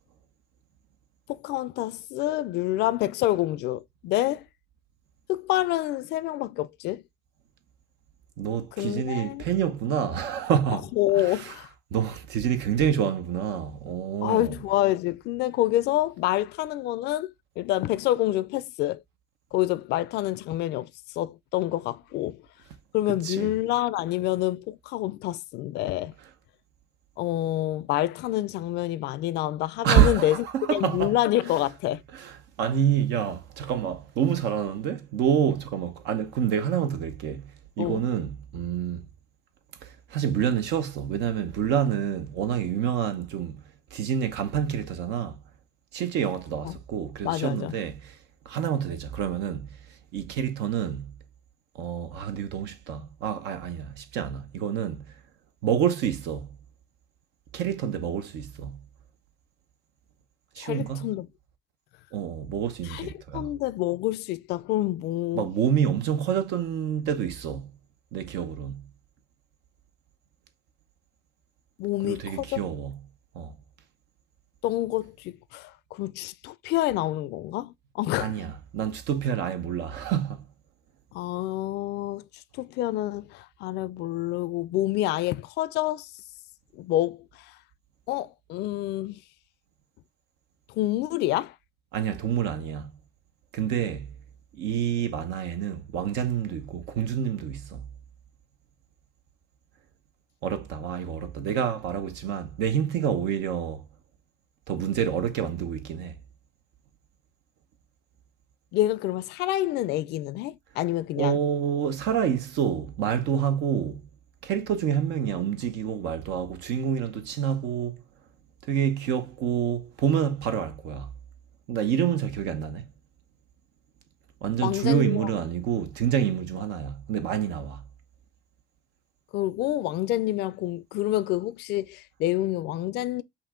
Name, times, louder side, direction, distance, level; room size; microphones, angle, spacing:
voice 1, 1.3-4.4 5.3-7.0 8.8-9.4 10.7-11.7 14.2-19.0 19.5-20.9 21.2-22.4 22.9-26.1 27.2-32.0 37.8-38.0 46.6-46.8 47.2-47.8 60.6-61.3 62.8-65.5 71.8-72.6 74.6-78.3 81.1-82.2 82.6-86.1 86.7-87.5 88.1-89.2 90.7-91.5 108.7-111.4 124.6-125.3 129.3-133.2, left 15 dB, 80° left, 0.4 m, -27 dB
voice 2, 8.4-10.9 11.2-11.5 11.9-14.5 23.1-23.5 29.8-31.2 32.1-37.5 37.8-39.0 39.8-43.6 43.9-45.4 45.9-48.1 48.4-49.7 50.1-51.1 51.8-55.0 55.6-56.5 57.5-58.8 60.6-61.1 62.1-63.5 65.3-67.7 68.1-68.8 72.0-73.0 73.3-73.6 78.2-80.4 91.9-92.9 93.5-94.1 94.5-97.8 100.4-103.8 104.7-106.1 111.2-114.0 114.4-118.0 118.6-121.1 121.7-122.8 124.4-127.8, right 9 dB, 90° right, 0.9 m, -27 dB
5.6 x 2.6 x 3.7 m
cardioid pair, 110°, 17 cm